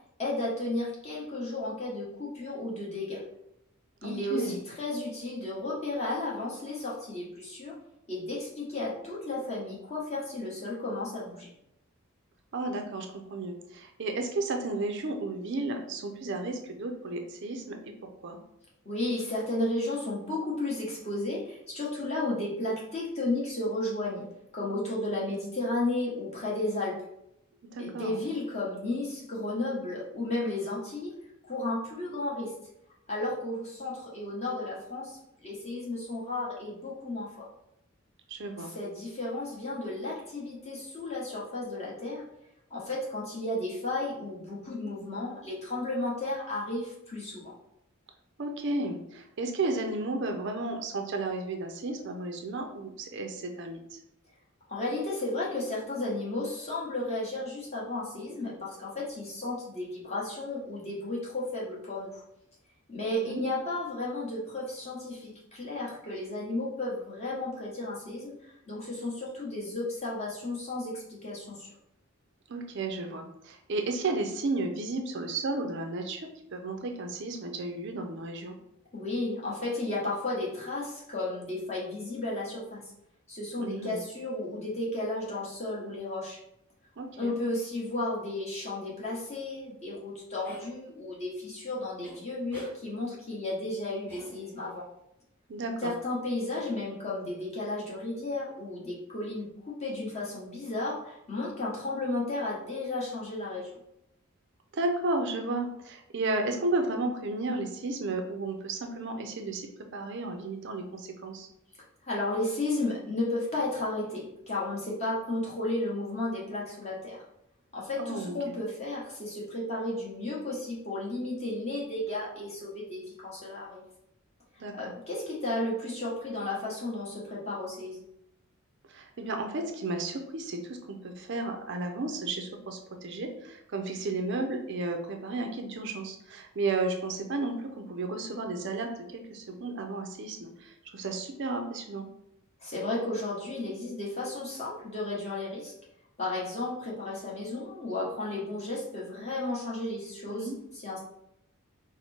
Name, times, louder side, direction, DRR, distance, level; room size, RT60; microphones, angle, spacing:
voice 1, 0.2-3.2 4.0-7.7 8.1-11.5 18.8-24.2 24.5-27.0 27.8-31.1 31.5-32.5 33.1-37.5 38.7-42.2 42.7-47.5 54.7-62.2 62.9-68.3 68.7-71.7 78.9-82.8 83.3-86.4 87.2-94.8 95.8-103.7 112.0-117.2 117.7-123.8 124.7-128.0 142.6-145.7 146.2-150.5 150.7-151.0, left 2 dB, 30° left, -6 dB, 1.3 m, -33 dB
voice 2, 4.0-4.6 12.5-17.8 18.2-18.4 27.6-28.2 38.3-38.7 48.4-54.0 63.2-63.4 72.5-78.6 83.6-84.0 87.0-87.3 95.5-95.9 104.7-111.5 118.0-118.5 124.6-124.7 128.9-142.1 150.3-150.6, right 2 dB, 55° right, 4 dB, 0.5 m, -33 dB
sound 1, 90.4-90.7 92.0-92.2 92.5-92.8 94.1-94.7, left 1 dB, 10° left, 1.1 m, -45 dB
4.2 x 2.1 x 4.3 m, 0.80 s
head